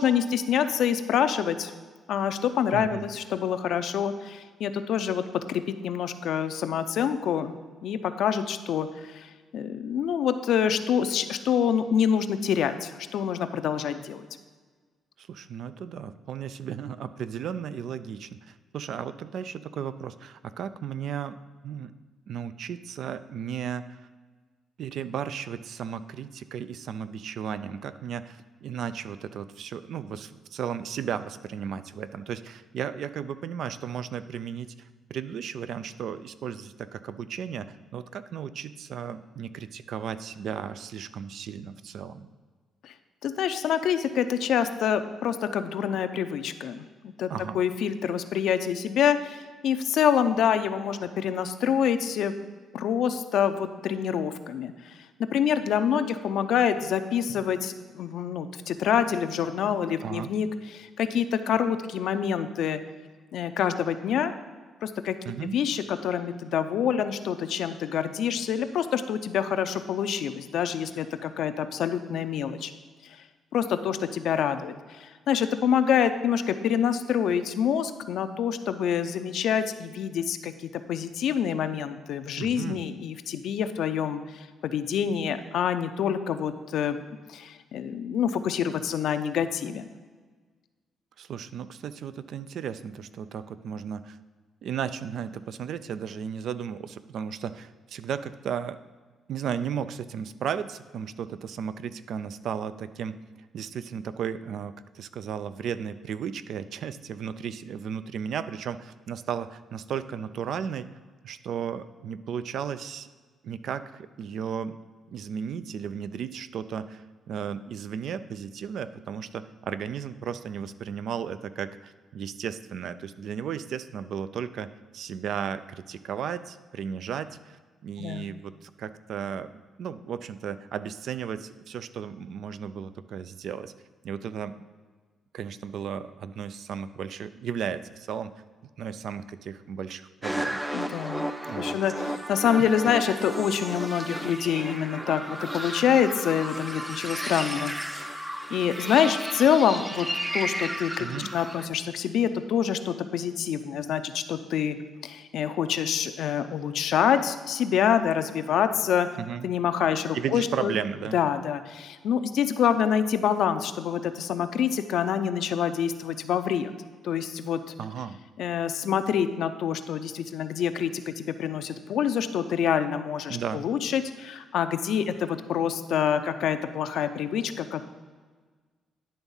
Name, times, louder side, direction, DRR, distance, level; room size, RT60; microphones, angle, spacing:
voice 1, 0.0-1.7 2.1-7.5 7.8-14.2 42.8-42.9 43.2-52.3 52.7-55.0 55.3-62.8 63.3-64.3 64.8-65.2 65.4-72.7 73.0-73.2 73.5-87.0 87.3-89.9 128.0-128.3 140.7-150.1 150.3-151.1 151.3-154.8 155.0-159.1 159.4-160.7 161.1-166.7 167.0-167.6 168.4-177.8, left 8 dB, 75° left, 9 dB, 0.5 m, -26 dB
voice 2, 2.7-3.1 15.2-21.3 21.6-21.9 22.3-24.1 24.8-42.3 47.3-47.6 60.0-60.3 65.3-65.6 82.4-82.8 91.2-94.2 94.6-98.8 99.3-103.2 103.5-110.9 111.2-113.1 113.4-114.8 115.1-133.7 134.0-134.6 135.3-138.3 138.8-140.6 141.5-141.8 142.6-142.7 151.0-151.3 159.2-159.5 160.1-161.2 167.8-168.2 173.3-173.6, right 8 dB, 70° right, 14 dB, 0.3 m, -35 dB
sound 1, 140.2-151.7, equal, 5° right, 0.4 m, -33 dB
10.5 x 3.5 x 5.5 m, 1.4 s
cardioid pair, 90°, 0 cm